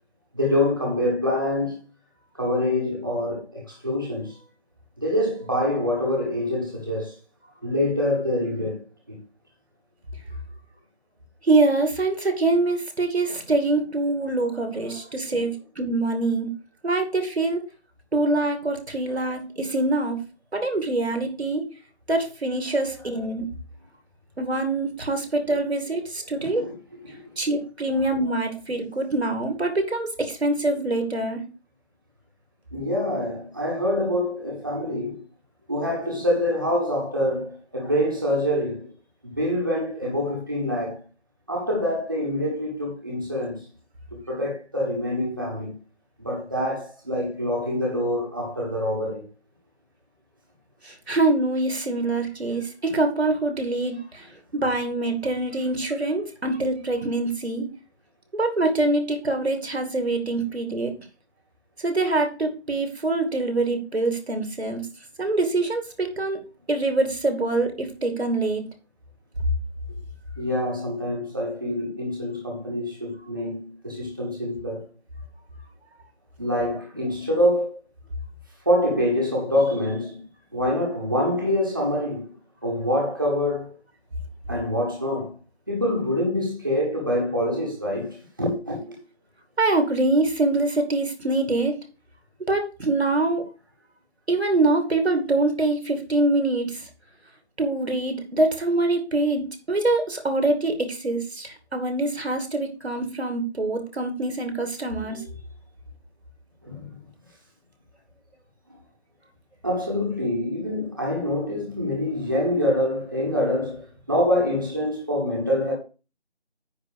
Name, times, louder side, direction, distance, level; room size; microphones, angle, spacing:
voice 1, 0.3-1.8 2.3-4.4 5.0-7.2 7.6-8.8 9.1-9.2 14.9-15.0 15.4-15.5 26.4-26.7 27.0-27.2 28.2-28.4 32.7-35.2 35.7-38.9 39.2-41.0 41.5-43.6 44.1-45.8 46.2-49.3 70.4-74.8 76.4-77.7 78.6-80.2 80.5-82.3 82.6-83.8 84.5-85.4 85.7-89.0 105.1-105.3 106.6-106.9 109.6-115.7, left 1 dB, 20° right, 1.5 m, -25 dB
voice 2, 11.4-16.5 16.8-17.6 18.1-20.2 20.5-21.6 22.1-23.5 24.4-26.6 27.4-31.4 50.8-54.3 54.5-57.7 58.3-60.9 61.8-64.8 65.2-66.4 66.7-68.6 89.6-91.8 92.5-93.4 94.3-96.9 97.6-105.2, right 2 dB, 70° right, 2.5 m, -24 dB
9.6 x 4.0 x 6.9 m
figure-of-eight pair, 175°, 33 cm